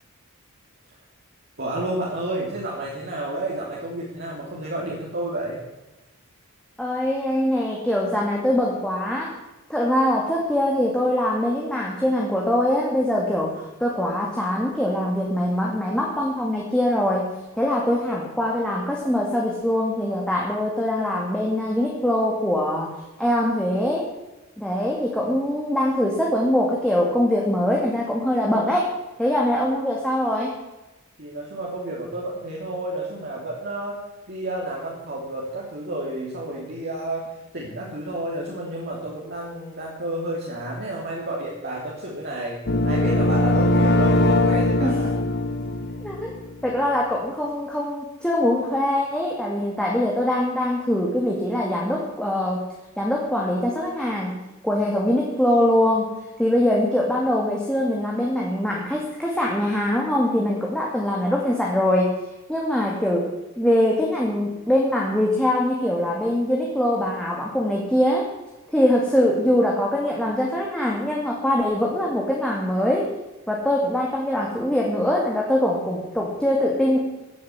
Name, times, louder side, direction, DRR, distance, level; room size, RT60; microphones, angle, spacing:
voice 1, 1.6-5.6 31.2-34.0 34.3-45.1, right 1 dB, 50° right, -4 dB, 3.0 m, -31 dB
voice 2, 6.8-9.3 9.7-22.9 23.2-24.1 24.6-28.9 29.2-30.5 44.8-44.9 46.0-46.3 46.6-52.7 53.0-54.3 54.6-56.1 56.4-62.1 62.5-63.3 63.6-68.3 68.7-73.1 73.5-77.0, left 1 dB, 5° left, -3 dB, 2.2 m, -23 dB
sound 1, 42.7-46.6, left 1 dB, 50° left, 1.0 m, -21 dB
15.5 x 9.4 x 8.0 m, 1.1 s
head